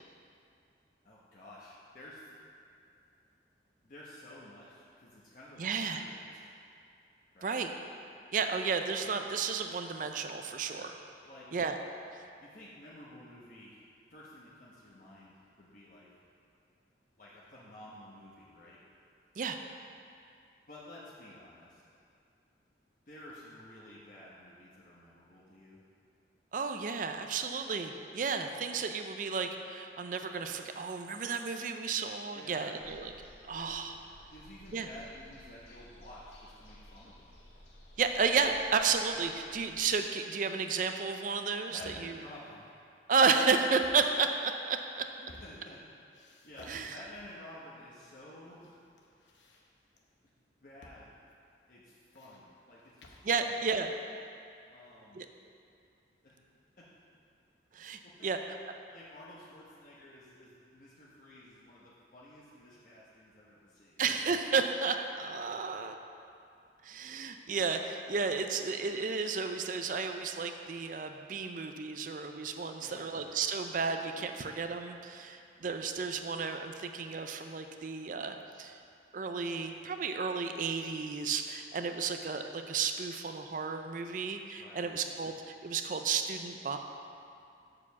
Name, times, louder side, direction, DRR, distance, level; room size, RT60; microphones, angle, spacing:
voice 1, 1.0-2.3 3.8-6.6 7.3-7.6 10.5-10.9 11.2-11.5 12.4-13.8 14.1-16.1 17.2-18.8 20.7-21.8 23.1-25.8 32.3-32.8 33.5-33.7 34.3-37.3 41.7-42.7 45.2-45.8 46.4-48.8 50.6-51.1 51.7-53.6 54.7-55.2 56.2-56.4 56.8-56.9 58.0-58.3 58.9-64.0 72.8-73.2 84.6-84.9, left 1 dB, 45° left, -7 dB, 1.0 m, -52 dB
voice 2, 5.6-6.0 7.4-7.7 8.3-10.9 11.5-11.8 19.4-19.6 26.5-33.1 33.5-33.9 34.7-34.9 38.0-42.1 43.1-45.1 46.7-47.0 53.2-53.9 55.2-55.3 57.7-58.4 64.0-66.0 66.8-78.8 79.1-86.8, right 5 dB, 45° right, 6 dB, 0.4 m, -32 dB
sound 1, 32.8-39.9, equal, 70° left, 1.5 m, -56 dB
sound 2, 41.6-42.2 43.7-44.1 44.6-45.8 46.1-47.4 48.1-48.7 49.0-50.0 50.8-51.1 51.3-51.4 51.8-53.3, left 1 dB, 90° left, 0.9 m, -56 dB
6.8 x 5.0 x 6.9 m, 2.5 s
head